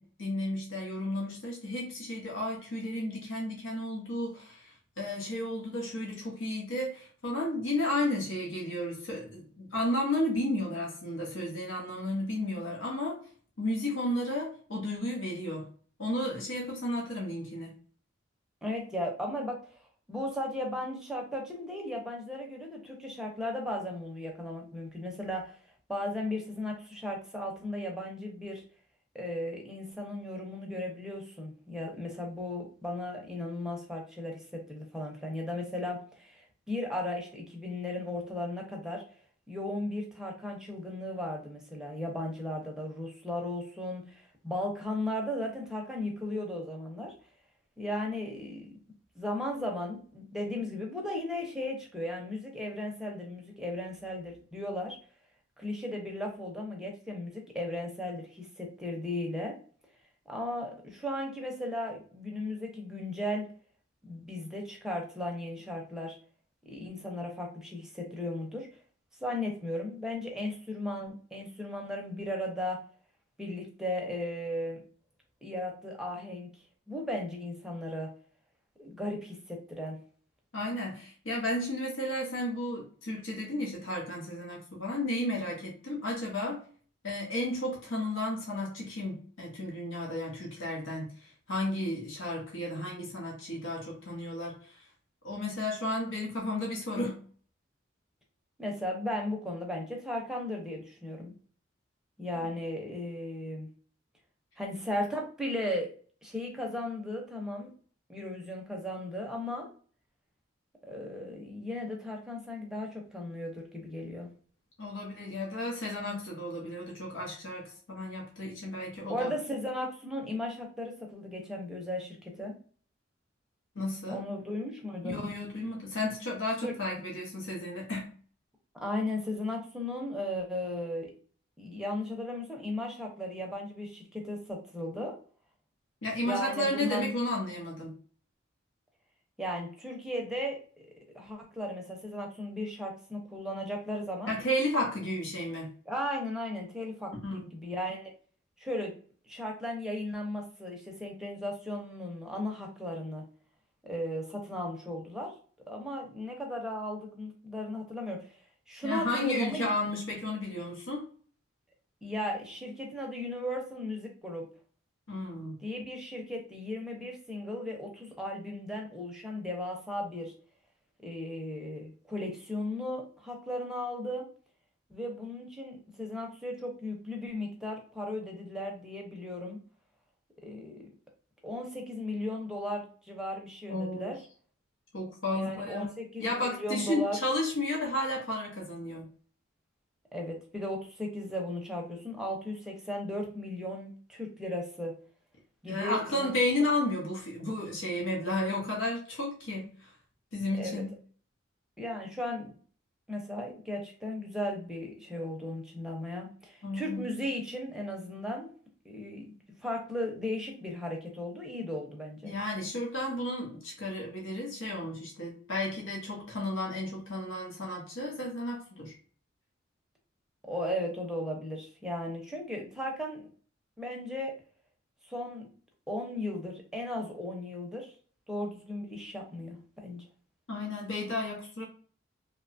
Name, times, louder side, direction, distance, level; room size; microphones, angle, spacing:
voice 1, 0.0-13.2 13.6-15.7 16.0-17.7 80.5-86.6 87.0-94.8 95.2-97.2 102.4-102.5 114.8-119.3 123.8-124.2 125.0-128.1 136.0-137.9 144.3-145.7 147.2-147.5 158.8-161.1 165.1-165.6 183.7-184.1 184.9-185.9 186.2-189.1 195.7-199.9 200.3-200.9 206.6-207.1 212.2-218.9 230.5-231.6, left 1 dB, 85° left, 0.8 m, -33 dB
voice 2, 18.6-19.8 20.1-25.6 25.9-28.6 29.1-39.0 39.5-47.1 47.8-48.7 49.2-55.0 55.6-59.6 60.3-63.5 64.0-66.2 66.7-68.7 69.2-72.8 73.4-74.8 75.4-76.5 76.9-78.1 78.8-80.0 98.6-101.3 102.2-103.7 104.6-105.9 106.2-107.7 108.1-109.7 110.9-114.3 119.1-122.6 124.1-125.2 126.6-126.7 128.7-131.1 131.6-135.2 136.2-137.1 139.4-140.6 141.1-144.3 145.9-148.1 148.6-148.9 149.3-153.2 153.8-155.3 155.7-158.3 158.7-159.7 162.0-164.5 165.6-170.3 171.0-174.3 174.9-179.6 180.4-180.9 181.4-184.2 185.3-187.2 190.1-195.0 195.6-196.3 200.6-200.9 201.8-202.5 203.1-208.5 208.8-209.3 209.6-212.3 220.4-223.2 223.8-224.4 225.0-225.5 225.9-227.9 228.3-230.0, left 1 dB, 5° right, 0.5 m, -36 dB
2.8 x 2.2 x 2.5 m
head